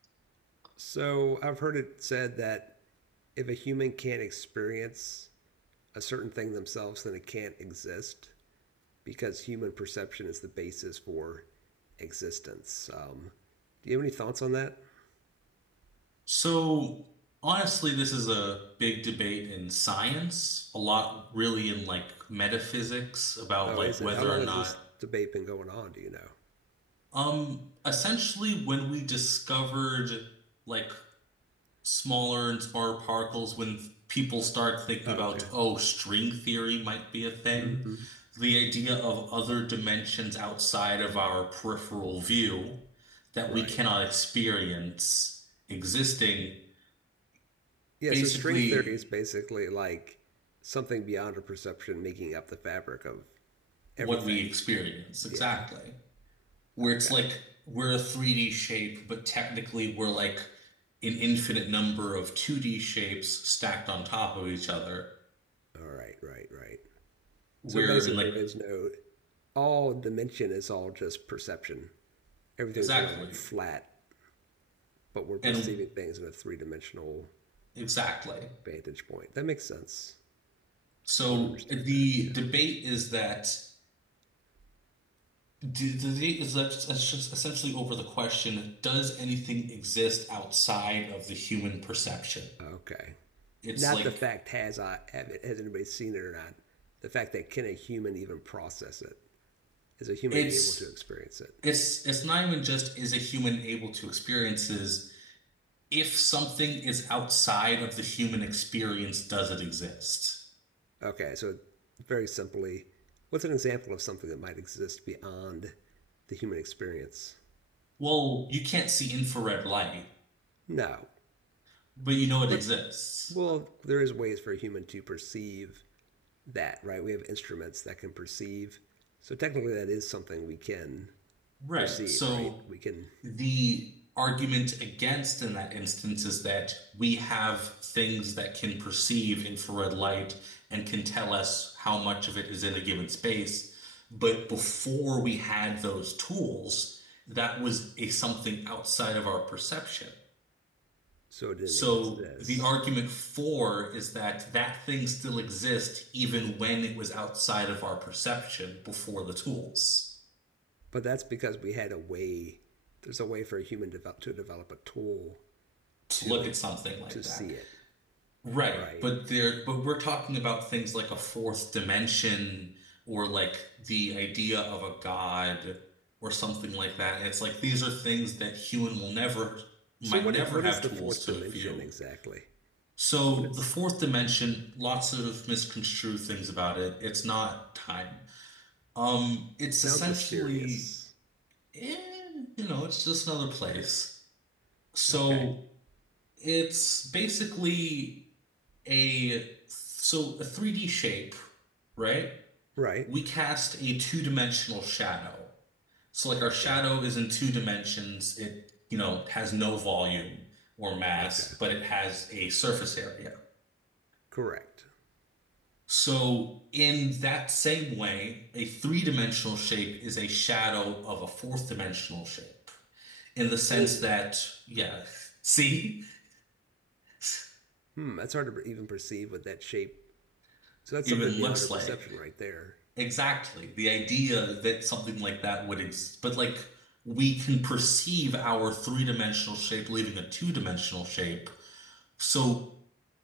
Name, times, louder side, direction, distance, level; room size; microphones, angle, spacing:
voice 1, 0.8-2.7 3.4-5.3 5.9-8.3 9.1-11.4 12.0-13.3 13.8-15.0 23.7-24.7 25.0-26.3 35.1-35.5 37.5-38.1 43.5-43.8 48.0-50.2 50.6-53.3 54.0-54.4 55.3-55.7 56.8-57.2 65.7-66.8 67.7-69.0 69.6-71.9 72.6-73.9 75.1-77.3 78.6-80.1 81.3-81.6 92.6-93.2 93.8-96.6 97.0-99.2 100.0-101.5 111.0-111.6 112.1-112.9 113.3-115.7 116.3-117.4 120.7-121.1 122.5-122.6 123.3-125.8 126.5-128.8 129.2-131.1 131.8-133.1 151.3-152.7 160.9-162.6 163.0-165.4 166.2-166.5 167.1-167.7 168.7-169.0 180.0-182.5 183.3-183.7 189.8-191.1 193.8-193.9 195.1-195.5 202.8-203.1 206.4-206.8 211.2-211.6 214.3-214.9 223.7-224.1 228.0-229.9 230.9-232.8, right 6 dB, 65° right, 0.4 m, -35 dB
voice 2, 16.3-16.9 17.4-24.7 27.1-30.2 30.7-31.0 31.8-42.8 43.3-45.3 45.7-46.6 48.1-48.9 54.0-55.9 56.8-57.4 57.7-60.5 61.0-65.1 67.6-68.3 72.8-73.3 75.4-75.7 77.7-78.5 81.1-83.6 85.6-92.5 93.6-94.1 100.3-100.8 101.6-105.3 105.9-110.4 118.0-120.1 122.0-123.3 131.6-132.6 133.3-133.9 134.2-150.1 151.7-160.1 166.1-167.4 168.4-175.8 176.2-179.6 180.0-181.8 183.0-188.6 188.9-190.8 191.7-194.1 194.9-195.5 196.4-198.1 198.8-201.5 202.0-202.3 203.1-205.5 206.1-208.6 208.9-210.4 210.8-213.4 215.9-226.2 227.2-227.4 231.1-231.9 233.0-236.7 237.0-242.5, right 2 dB, 15° right, 1.3 m, -31 dB
21.5 x 9.8 x 2.7 m
head